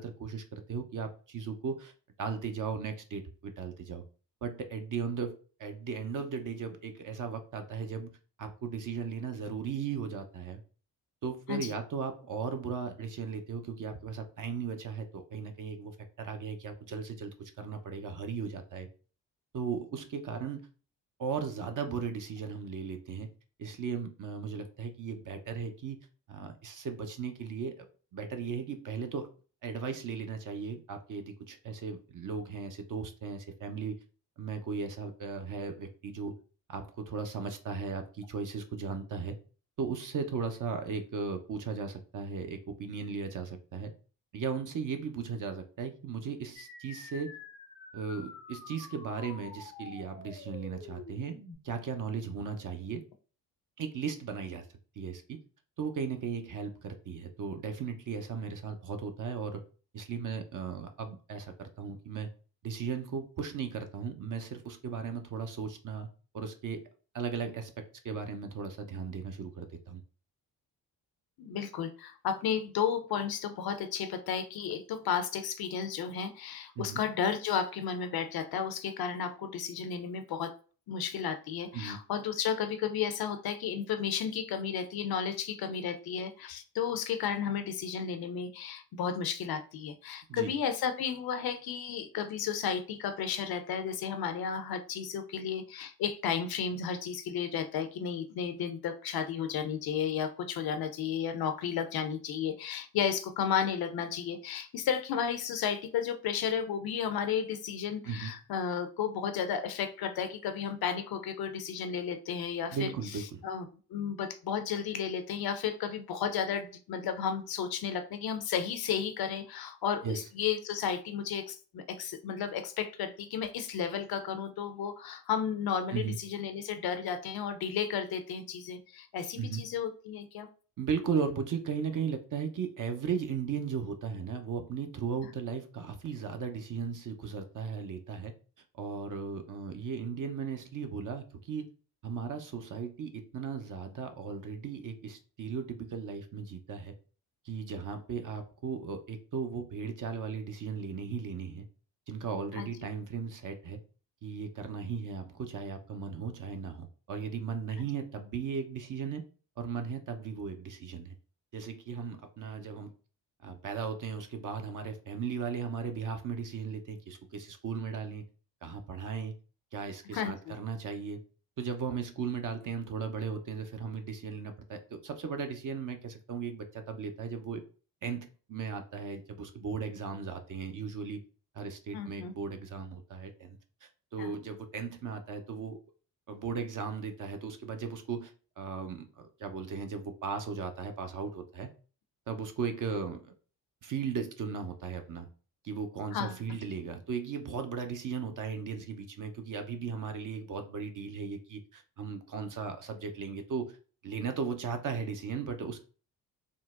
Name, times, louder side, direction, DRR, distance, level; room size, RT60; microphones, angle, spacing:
voice 1, 0.0-1.9 2.2-4.0 4.4-8.1 8.4-10.6 11.2-18.9 19.5-20.7 21.2-23.3 23.6-26.0 26.3-27.9 28.1-29.3 29.6-34.0 34.4-36.3 36.7-39.4 39.8-43.9 44.3-47.3 47.9-51.4 51.6-53.0 53.8-54.7 55.0-55.4 55.8-59.6 59.9-62.3 62.6-66.1 66.3-66.9 67.1-70.0 76.8-77.0 81.7-82.0 90.3-90.5 108.0-108.3 112.7-113.4 120.0-120.2 125.9-126.2 129.4-129.6 130.8-138.3 138.7-141.7 142.0-146.9 147.4-151.7 152.1-153.8 154.2-159.2 159.6-161.1 161.5-162.9 163.4-168.2 168.6-169.3 169.7-171.2 171.6-177.6 178.0-181.2 181.5-185.8 186.3-188.3 188.6-191.7 192.3-193.3 193.8-195.3 195.6-203.8 204.0-205.8, right 6 dB, 40° right, 6 dB, 0.6 m, -37 dB
sound 1, 46.6-51.6, left 4 dB, 90° left, 0.8 m, -48 dB
voice 2, 71.4-80.5 80.9-130.5 152.6-152.7 170.1-170.5 181.9-182.3 184.2-184.3 196.1-196.4, left 7 dB, 50° left, 8 dB, 0.6 m, -33 dB
3.7 x 2.1 x 2.4 m, 0.38 s
hypercardioid pair, 45°, 49 cm